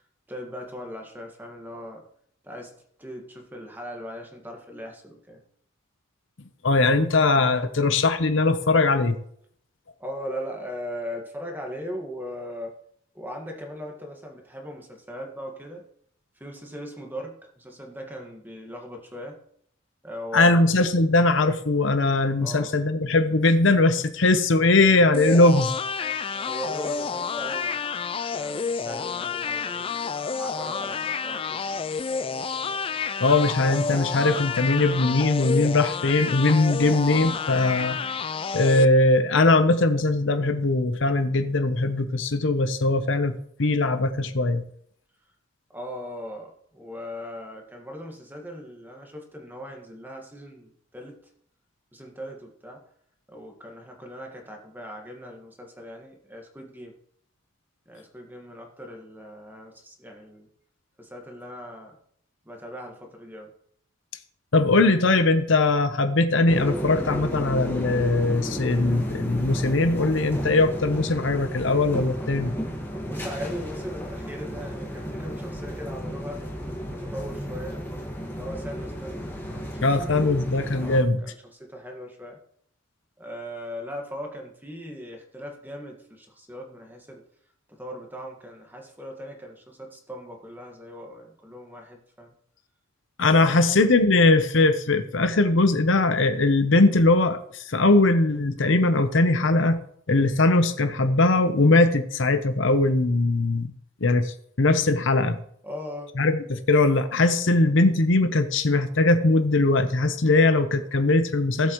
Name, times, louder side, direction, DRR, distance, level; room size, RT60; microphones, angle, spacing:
voice 1, 0.3-2.0 2.4-2.7 3.0-5.4 10.0-12.7 13.2-15.8 16.4-19.4 20.0-20.6 22.4-22.7 26.5-31.8 45.7-51.2 51.9-52.8 53.3-56.9 57.9-60.5 61.0-62.0 62.5-63.5 73.1-76.4 76.9-77.8 78.3-79.2 79.5-82.4 83.2-87.2 87.7-92.3 93.4-93.7 105.6-106.1, equal, 10° right, 1 dB, 1.6 m, -39 dB
voice 2, 6.6-9.1 20.3-25.7 26.0-26.1 33.2-38.0 38.5-44.6 64.5-72.5 79.8-81.2 93.2-99.8 100.1-103.7 104.0-105.4 106.2-111.7, left 2 dB, 65° left, 9 dB, 0.8 m, -20 dB
sound 1, 25.1-38.8, left 6 dB, 25° left, 0.3 m, -30 dB
sound 2, 66.5-81.0, equal, 10° left, 1.6 m, -33 dB
17.5 x 7.8 x 3.1 m, 0.67 s
head